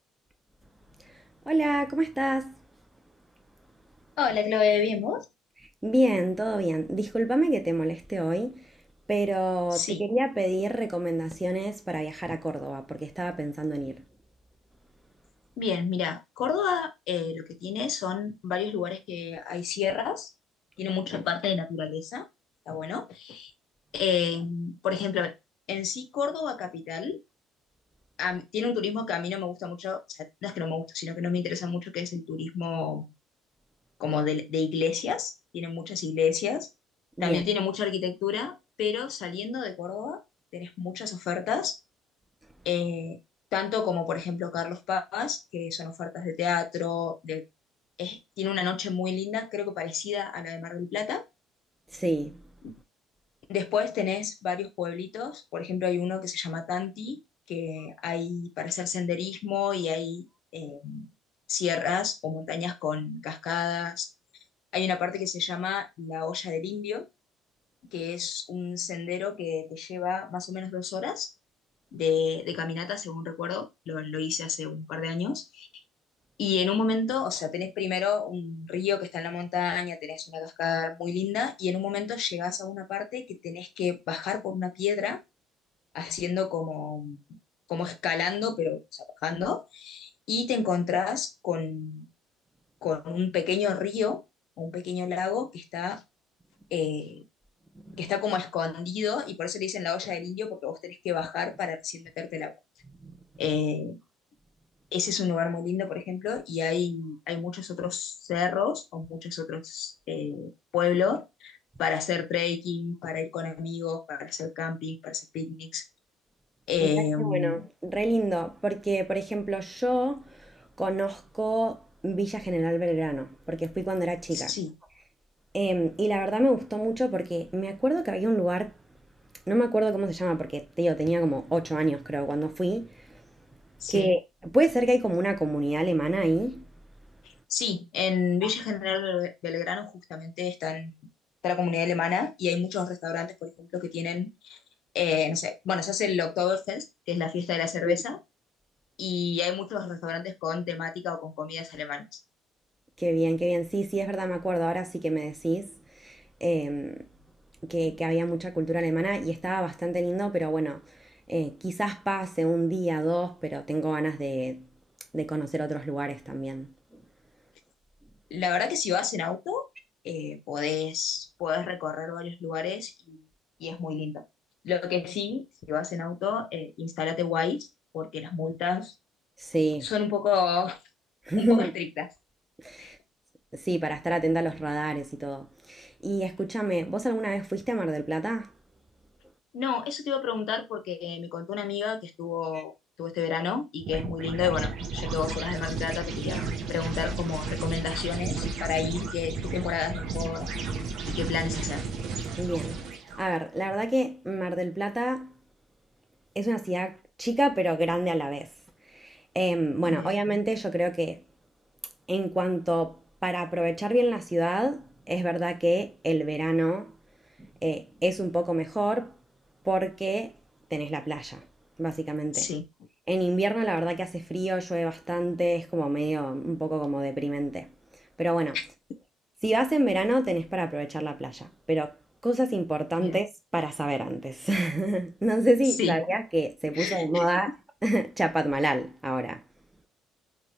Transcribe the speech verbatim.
Hola, ¿cómo estás? Hola, Chloe, ¿bien vos? Bien, todo bien. Discúlpame que te moleste hoy, pero te Sí. quería pedir recomendaciones para viajar a Córdoba, porque estaba pensando en ir. Bien, mira, Córdoba eh, lo que tiene son varios lugares que hay sierras, tiene mucha parte de naturaleza, está bueno. Eh, por ejemplo, en sí Córdoba capital am- tiene un turismo que a mí no me gusta mucho, o sea, no es que no me gusta, sino que no me interesa mucho, que es el turismo como de, de iglesias, tiene muchas iglesias, también Bien, tiene mucha arquitectura, pero saliendo de Córdoba tenés muchas ofertas eh, tanto como por ejemplo Carlos Paz, que son ofertas de teatro, de, es- tiene una noche muy linda, creo que parecida a la de Mar del Plata. sí, Después tenés varios pueblitos, por ejemplo hay uno que se llama Tanti, que hay para hacer senderismo y hay eh, sierras o montañas con cascadas. Hay una parte que se llama La Olla del Indio, que es un sendero que te lleva más o menos dos horas de, de caminata, según recuerdo, lo, lo hice hace un par de años. Y en un momento, o sea, tenés primero un río que está en la montaña, tenés una cascada muy linda, y en un momento llegás a una parte que tenés que bajar por una piedra, haciendo como, como escalando, pero o sea, bajando, y te encontrás con, con un pequeño río o un pequeño lago que está eh, que está como escondido y por eso le dicen la olla del indio, porque vos tenés que bajar para recién meterte el agua. Eh, ese es un lugar muy lindo, por ejemplo, y hay, hay muchos otros cerros o muchos otros eh, pueblos para hacer trekking, para ir con amigos, para hacer camping, para hacer picnics. mirá Eh, qué bueno, re lindo, porque por ejemplo yo conozco Villa General Belgrano, porque fui cuando era chica. sí, Em, y la verdad me gustó mucho porque me acuerdo que había un lugar, no me acuerdo cómo se llama, porque te digo, tenía como ocho años creo cuando fui, sí. que puede ser que hay como una comunidad alemana ahí. Sí, en Villa General Bel- Belgrano justamente están, está la comunidad alemana y hay muchos restaurantes, por ejemplo, que tienen eh, no sé, bueno, se hace el Oktoberfest, que es la fiesta de la cerveza, y hay muchos restaurantes con temática o con comidas alemanas. Qué bien, qué bien. Sí, sí, es verdad, me acuerdo. Ahora sí que me decís em, que, que había mucha cultura alemana y estaba bastante lindo, pero bueno, eh, quizás pase un día, dos, pero tengo ganas de, de conocer otros lugares también. La verdad que si vas en auto, eh, podés, podés recorrer varios lugares y, y es muy lindo. Lo que sí, si vas en auto, eh, instálate Waze, porque las multas Sí, son un poco, un poco estrictas. sí, para estar atenta a los radares y todo. Y escúchame, ¿vos alguna vez fuiste a Mar del Plata? No, eso te iba a preguntar porque eh, me contó una amiga que estuvo, estuvo este verano y que es muy lindo y bueno, yendo dos horas de Mar del Plata, te quería preguntar como recomendaciones para ir, qué, qué temporada es mejor y qué planes hacer. Bien. A ver, la verdad que Mar del Plata es una ciudad chica pero grande a la vez. Em, bueno, Bien, obviamente yo creo que en cuanto para aprovechar bien la ciudad, es verdad que el verano eh, es un poco mejor porque tenés la playa, básicamente. sí, En invierno la verdad que hace frío, llueve bastante, es como medio, un poco como deprimente. Pero bueno, si vas en verano tenés para aprovechar la playa, pero cosas bien, importantes para saber antes. No sé si sí. sabías que se puso de moda Chapadmalal ahora.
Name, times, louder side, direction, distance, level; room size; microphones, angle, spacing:
voice 1, 1.5-2.5 5.8-8.7 9.1-14.0 37.2-37.4 51.9-52.4 97.9-98.0 103.0-103.1 116.8-124.5 125.5-128.8 129.5-133.2 133.9-136.6 147.8-148.0 153.0-157.0 157.6-164.6 165.1-166.7 179.4-179.9 181.3-181.7 182.6-183.0 183.5-188.5 202.4-202.8 203.2-205.3 206.4-208.5 208.9-211.2 212.1-216.9 217.6-219.1 219.6-220.3 220.7-221.5 221.8-222.5 223.1-227.7 228.2-228.6 229.4-232.0 232.2-233.3 233.5-237.5 237.8-239.4, right 1 dB, 10° right, 0.5 m, -27 dB
voice 2, 4.2-5.3 9.7-10.0 15.6-20.3 20.8-22.3 22.7-23.5 23.9-25.3 25.7-27.2 28.2-33.1 34.0-36.7 37.2-40.2 40.5-41.7 42.7-43.2 43.5-47.4 48.0-51.2 52.6-52.7 53.5-57.2 57.5-60.3 60.5-61.1 61.5-64.1 64.7-67.1 67.9-71.3 71.9-75.7 76.4-85.2 85.9-87.4 87.7-92.1 92.8-94.2 94.6-96.0 96.7-97.2 97.9-102.5 103.4-104.0 104.9-111.5 111.8-115.8 116.7-117.7 124.3-124.7 133.8-134.1 137.5-141.0 141.4-144.6 144.9-148.2 149.0-152.2 168.3-169.7 170.0-173.2 173.6-174.2 174.6-177.7 177.9-178.9 179.8-180.8 181.4-182.1 182.8-182.9 189.5-192.7 193.0-196.4 196.7-200.5 201.1-201.8 209.8-210.2 222.3-222.7 233.0-233.2 235.8-235.9 236.7-237.2, left 7 dB, 60° left, 0.5 m, -30 dB
sound 1, 193.8-203.3, right 4 dB, 60° right, 0.6 m, -33 dB
3.8 x 2.2 x 3.0 m
figure-of-eight pair, 50°, 0 cm